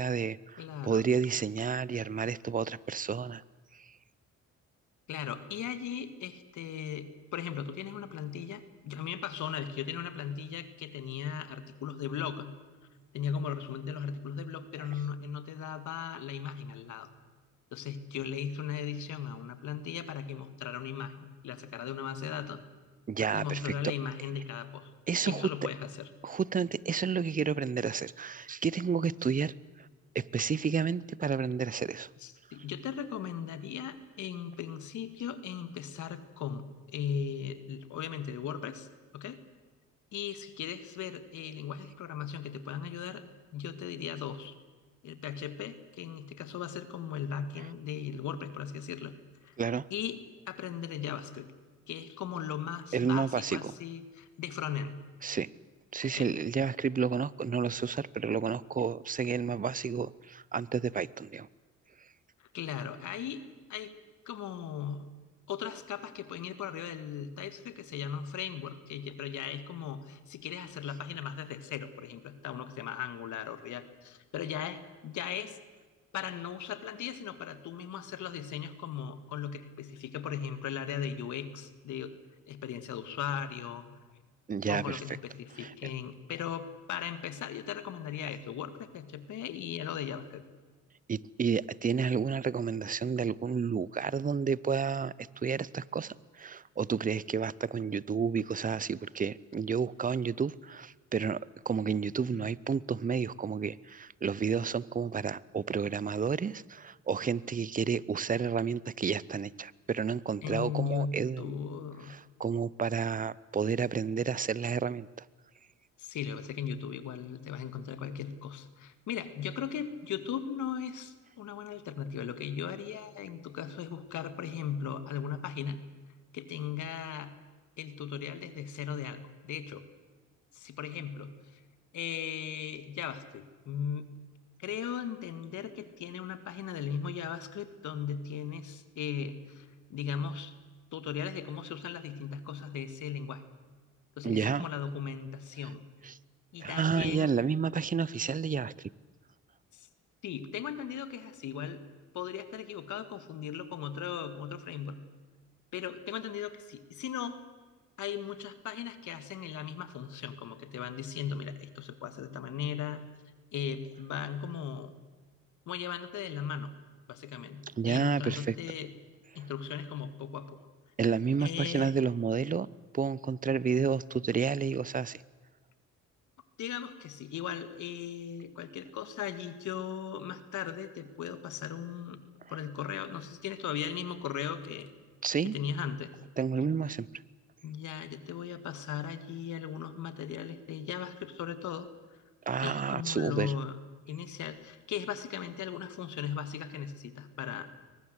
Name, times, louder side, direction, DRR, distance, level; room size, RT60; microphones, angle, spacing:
voice 1, 0.0-3.4 3.7-3.9 23.1-23.7 25.1-25.5 26.2-29.5 29.8-29.9 30.1-32.1 49.6-49.9 52.9-53.6 55.2-55.5 55.9-61.5 84.5-85.0 85.6-85.7 91.1-95.1 95.4-101.4 101.7-111.5 112.1-115.2 144.2-144.7 146.0-146.1 146.6-148.7 167.8-168.5 171.0-172.7 172.9-175.2 185.2-185.6 186.4-187.1 192.5-193.5, right 6 dB, 25° right, 22 dB, 0.7 m, -31 dB
voice 2, 0.6-1.0 5.1-12.5 13.1-17.1 17.7-22.6 23.3-24.9 25.3-26.1 32.2-38.9 39.1-39.4 40.1-43.2 43.5-44.5 45.0-49.2 49.4-49.6 49.9-50.2 50.5-51.5 51.9-55.0 56.0-56.3 62.5-63.4 63.7-63.9 64.3-65.0 65.5-75.6 76.1-82.1 82.5-83.8 84.7-90.5 102.3-102.5 110.4-112.2 116.0-125.8 126.3-127.3 127.8-129.8 130.5-131.3 131.9-134.1 134.6-140.5 140.9-143.4 144.2-145.8 146.5-147.3 149.7-149.9 150.2-151.8 152.1-155.0 155.7-157.4 158.0-163.0 163.5-164.9 165.7-166.7 167.1-168.9 169.4-170.6 171.4-171.9 176.6-182.2 182.5-184.9 185.4-186.2 187.6-191.9 192.6-193.8 194.1-197.7, left 8 dB, 75° left, 12 dB, 2.0 m, -38 dB
23.0 x 19.5 x 8.1 m, 1.3 s
cardioid pair, 90°, 30 cm